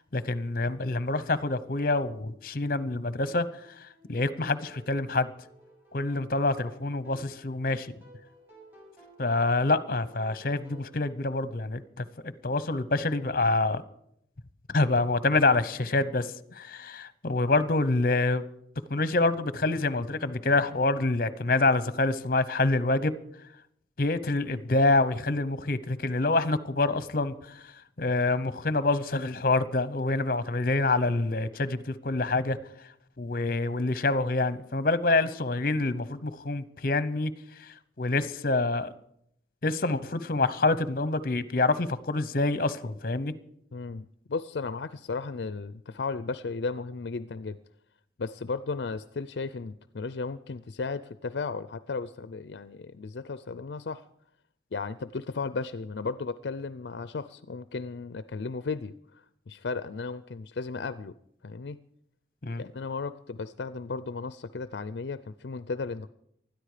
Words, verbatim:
لكن لما رحت اخد اخويا ومشينا من المدرسه، لقيت محدش بيكلم حد، كل اللي مطلع تليفونه وباصص فيه وماشي. فلا، فشايف دي مشكله كبيره برضو. يعني التف- التواصل البشري بقى بقى معتمد على الشاشات بس. وبرضو التكنولوجيا برضو بتخلي زي ما قلت لك قبل كده، حوار الاعتماد على الذكاء الاصطناعي في حل الواجب بيقتل الابداع ويخلي المخ يتركن. اللي هو احنا الكبار اصلا آه، مخنا باظ بسبب الحوار ده، وهنا بنبقى معتمدين على التشات جي بي تي في كل حاجه و- واللي شبهه يعني. فما بالك بقى العيال الصغيرين اللي المفروض مخهم بينمي، ولسه لسه المفروض في مرحله ان هم بي- بيعرفوا يفكروا ازاي اصلا، فاهمني؟ مم. بص انا معاك الصراحه ان التفاعل البشري ده مهم جدا جدا، بس برضو انا ستيل شايف ان التكنولوجيا ممكن تساعد في التفاعل حتى لو استخدم، يعني بالذات لو استخدمناها صح. يعني انت بتقول تفاعل بشري، ما انا برضو بتكلم مع شخص ممكن اكلمه فيديو، مش فارقه ان انا ممكن مش لازم اقابله، فاهمني؟ يعني مم. انا مره كنت بستخدم برضو منصه كده تعليميه، كان في منتدى للنقاش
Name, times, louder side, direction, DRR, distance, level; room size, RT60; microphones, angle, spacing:
voice 1, 0.1-3.5 3.8-5.3 5.9-7.9 9.2-13.8 14.7-18.4 18.9-23.1 24.0-27.3 28.0-32.6 33.2-38.9 39.6-43.3 62.4-62.6, left 2 dB, 55° left, 15 dB, 0.9 m, -26 dB
sound 1, 3.2-10.9, right 1 dB, 10° right, 7.9 m, -55 dB
voice 2, 43.7-47.6 48.2-54.1 54.7-61.2 61.4-61.8 62.6-66.1, left 4 dB, 75° left, 14 dB, 0.5 m, -35 dB
20.0 x 13.0 x 5.0 m, 0.73 s
head